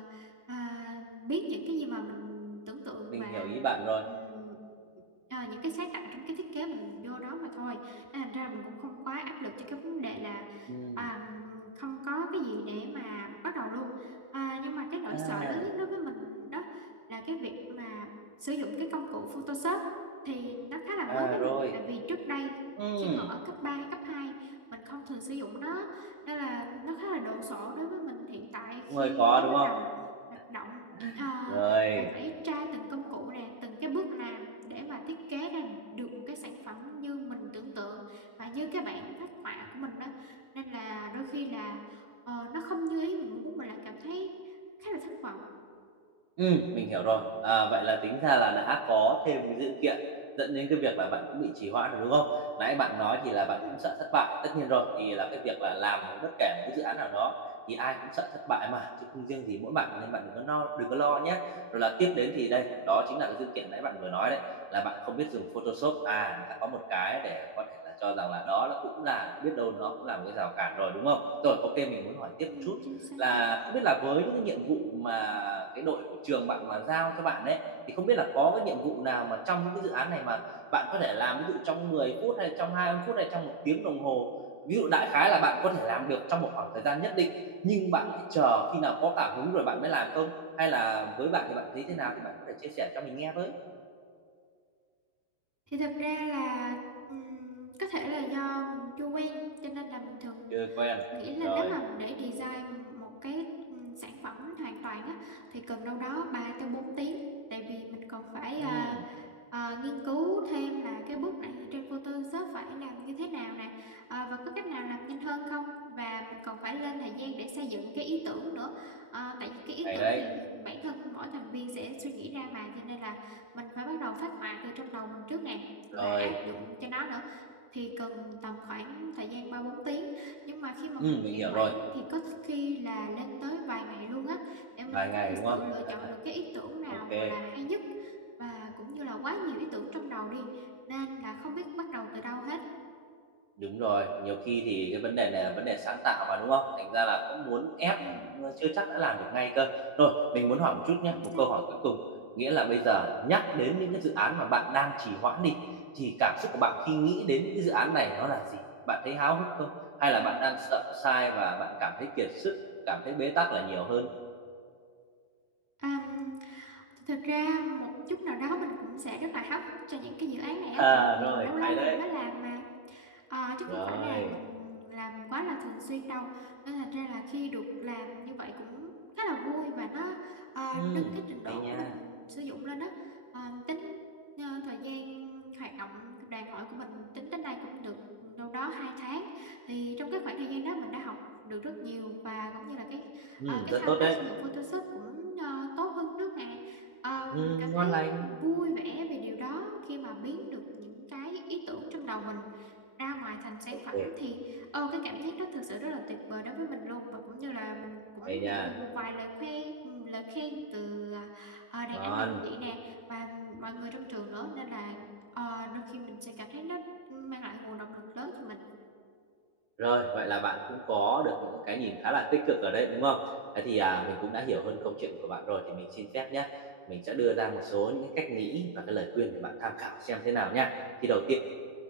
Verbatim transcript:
à, biết những cái gì mà mình tưởng tượng Mình hiểu và, ý bạn rồi. ừm, ờ, những cái sáng tạo trong cái thiết kế mình vô đó mà thôi. Nên thành ra mình cũng không quá áp lực cho cái vấn đề là, Ừm. à, không có cái gì để mà bắt đầu luôn. À, nhưng mà cái nỗi sợ lớn nhất À. đối với mình đó là cái việc mà sử dụng cái công cụ Photoshop thì nó khá là mới À, với mình, rồi. tại vì trước đây khi mà ở Ừm. cấp ba hay cấp hai mình không thường sử dụng nó, nên là nó khá là đồ sộ đối với mình hiện tại Cũng hơi khi khó, mới đúng bắt đầu không? hoạt động. Ờ, và Rồi. phải tra từng công cụ nè, từng cái bước làm để mà thiết kế ra được một cái sản phẩm như mình tưởng tượng và như cái bản phác họa của mình á. Nên là đôi khi là, ờ, nó không như ý mình muốn, mình lại cảm thấy khá là thất vọng. Ừm, mình hiểu rồi. À, vậy là tính ra là đã có thêm cái dữ kiện dẫn đến cái việc là bạn cũng bị trì hoãn rồi, đúng không? Nãy bạn nói thì là bạn cũng Ừm. sợ thất bại, tất nhiên rồi, thì là cái việc là làm một bất kể một cái dự án nào đó thì ai cũng sợ thất bại mà, chứ không riêng gì mỗi bạn, nên bạn đừng có no đừng có lo nhé. Rồi là tiếp đến thì đây, đó chính là cái dữ kiện nãy bạn vừa nói đấy, là bạn không biết dùng Photoshop, à, đã có một cái để có thể là cho rằng là đó là cũng là biết đâu nó cũng là một cái rào cản rồi, đúng không? Rồi, ô kê, mình muốn hỏi tiếp một chút Ừm, chính xác. là không biết là với những cái nhiệm vụ mà cái đội của trường bạn mà giao cho bạn ấy, thì không biết là có cái nhiệm vụ nào mà trong những cái dự án này mà bạn có thể làm ví dụ trong mười phút hay trong hai mươi phút hay trong một tiếng đồng hồ? Ví dụ đại khái là bạn có thể làm được trong một khoảng thời gian nhất định, nhưng bạn lại chờ khi nào có cảm hứng rồi bạn mới làm không? Hay là với bạn thì bạn thấy thế nào thì bạn có thể chia sẻ cho mình nghe với? Thì thật ra là, ừm, có thể là do mình chưa quen, cho nên là mình thường Chưa quen, nghĩ là nếu rồi. mà để design một cái, ừm, sản phẩm hoàn toàn á, thì cần đâu đó ba tới bốn tiếng. Tại vì mình còn phải, ờ, Ừm. ờ, nghiên cứu thêm là cái bước này trên Photoshop phải làm như thế nào nè, ờ, và có cách nào làm nhanh hơn không? Và mình còn phải lên thời gian để xây dựng cái ý tưởng nữa. Ờ, tại vì cái ý Hay tưởng đấy. thì bản thân mỗi thành viên sẽ suy nghĩ ra mà, cho nên là mình phải bắt đầu phác họa từ trong đầu mình trước nè, và áp Rồi. dụng cho nó nữa, thì cần tầm khoảng thời gian ba bốn tiếng. Nhưng mà khi mà mình Ừm, mình trì hiểu rồi. hoãn thì có khi là lên tới vài ngày luôn á, để mình Vài không ngày, thực đúng không? sự lựa chọn được cái ý tưởng Ô nào kê. là hay nhất, và cũng như là quá nhiều ý tưởng trong đầu đi, nên là không biết bắt đầu từ đâu hết. Đúng rồi, nhiều khi thì cái vấn đề này là vấn đề sáng tạo mà, đúng không? Thành ra là cũng muốn ép thì Ừm. cũng, ơ, chưa chắc đã làm được ngay cơ. Rồi, mình muốn hỏi một chút nhá, Chính một câu xác. hỏi cuối cùng, nghĩa là bây giờ nhắc đến những cái dự án mà bạn đang trì hoãn đi, thì cảm xúc của bạn khi nghĩ đến những cái dự án này nó là gì? Bạn thấy háo hức không? Hay là bạn đang sợ sai và bạn cảm thấy kiệt sức, cảm thấy bế tắc là nhiều hơn? Ờm, thì thực ra một chút nào đó mình cũng sẽ rất là háo hức cho những cái dự án này á, tại À, vì rồi, lâu lâu hay mình đấy. mới làm mà. Ờ, chứ không phải là Rồi. mình làm quá là thường xuyên đâu, nên thành ra là khi được làm như vậy cũng khá là vui và nó, ờ, nâng cái Ừm, trình hay độ của nha. mình sử dụng lên á. Ờ, tính, ơ, thời gian hoạt động đoàn hội của mình tính đến nay cũng được, ừm, đâu đó hai tháng, thì trong cái khoảng thời gian đó mình đã học được rất nhiều và cũng như là cái, ờ, Ừm, cái rất thao tốt tác đấy. sử dụng Photoshop cũng, ơ, tốt hơn trước nè. Ờ, và mình Ừm, cảm ngon thấy lành. vui vẻ vì điều đó khi mà biến được những cái ý tưởng trong đầu mình ra ngoài thành sản Ô phẩm kê. thì, ờ, cái cảm giác đó thực sự rất là tuyệt vời đối với mình luôn. Và cũng như là mình Hay cũng nhận được nha. một vài lời khoe ừm, lời khen từ, ờ, ờ, đàn anh, đàn Ngon. chị nè, và mọi người trong trường nữa, nên là, ờ, đôi khi mình sẽ cảm thấy nó, ưm, mang lại nguồn động lực lớn cho mình. Rồi, vậy là bạn cũng có được những cái nhìn khá là tích cực ở đấy, đúng không? Thế thì, à, mình cũng đã hiểu hơn câu chuyện của bạn rồi, thì mình xin phép nhá, mình sẽ đưa ra một số những cái cách nghĩ và cái lời khuyên để bạn tham khảo xem thế nào nha. Thì đầu tiên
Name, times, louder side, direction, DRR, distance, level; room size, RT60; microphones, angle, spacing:
voice 1, 0.0-3.8 4.0-4.6 5.3-18.1 18.4-19.8 20.2-22.6 23.0-29.8 30.5-30.9 31.1-31.6 32.0-45.5 53.6-53.8 72.4-73.2 91.9-92.1 95.7-96.8 97.1-100.8 101.1-103.4 103.7-107.2 107.5-125.6 125.9-127.5 127.7-142.6 148.0-148.3 151.1-151.5 153.7-154.0 160.2-160.4 165.8-184.0 184.4-191.1 191.4-215.1 215.3-216.8 217.1-218.6, right 1 dB, 5° right, 1 dB, 2.3 m, -38 dB
voice 2, 3.1-4.1 10.7-11.0 15.1-15.7 21.1-21.7 22.8-23.3 28.9-29.7 31.0-31.2 31.5-32.1 46.4-50.0 50.4-57.4 57.7-64.4 64.7-72.8 73.2-77.6 77.9-84.3 84.7-87.3 87.6-90.3 90.6-93.5 100.5-101.0 101.4-101.7 108.6-109.0 119.8-120.2 125.9-126.3 131.0-131.7 134.9-135.6 136.9-137.4 143.6-148.0 148.3-149.7 150.0-152.0 152.4-155.6 155.9-158.6 158.9-159.7 160.0-162.5 162.9-164.1 170.7-172.0 173.7-174.3 180.7-181.1 181.5-182.0 193.4-194.2 197.3-198.3 203.7-204.1 208.2-208.7 211.9-212.4 219.8-223.2 223.5-226.5 226.9-230.7 231.0-231.3, right 5 dB, 70° right, 4 dB, 1.4 m, -29 dB
28.5 x 24.0 x 6.3 m, 2.2 s
omnidirectional pair, 4.3 m